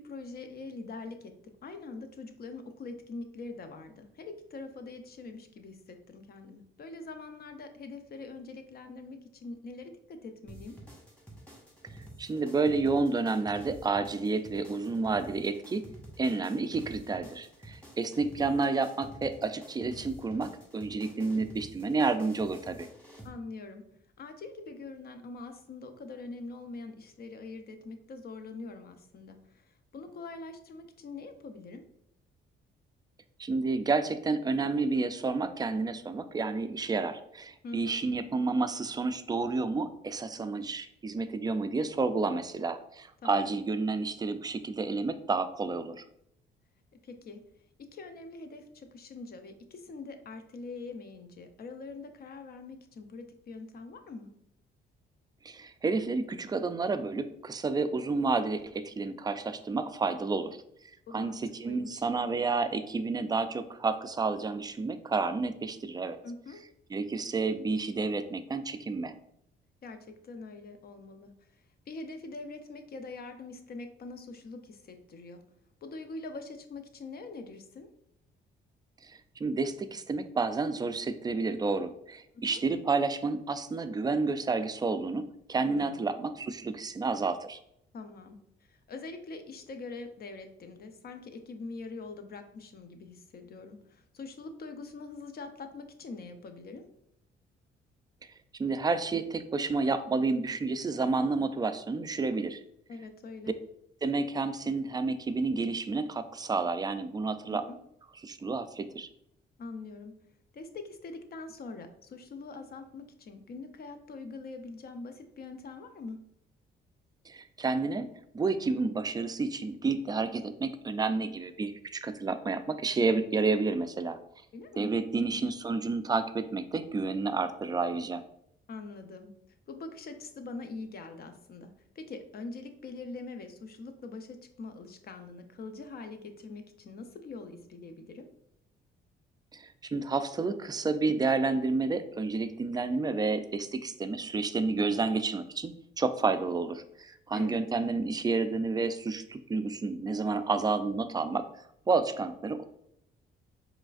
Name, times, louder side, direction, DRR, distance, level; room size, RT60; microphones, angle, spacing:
voice 1, 0.0-10.8 23.2-23.8 24.2-31.9 37.6-38.0 40.4-40.7 43.2-43.5 47.0-47.4 47.8-54.3 61.1-62.1 66.2-66.6 69.8-71.3 71.9-75.4 75.8-77.9 82.3-82.6 85.6-86.1 87.9-88.4 88.7-96.8 102.9-103.5 107.5-107.8 109.6-110.2 110.5-116.2 124.5-124.9 125.3-125.5 128.7-129.3 129.7-138.3 147.3-147.6, left 3 dB, 50° left, 7 dB, 0.6 m, -44 dB
sound 1, 10.5-23.3, right 1 dB, 5° left, 1.4 m, -49 dB
voice 2, 12.2-15.8 16.2-22.9 33.4-46.0 55.4-60.6 61.1-66.2 66.9-69.1 79.0-87.6 98.6-102.6 104.0-107.6 108.2-109.1 117.3-118.1 118.3-124.2 124.8-128.2 139.5-151.4 151.9-152.7, right 4 dB, 20° right, 11 dB, 0.3 m, -30 dB
4.9 x 3.2 x 2.4 m, 0.75 s
cardioid pair, 90°, 20 cm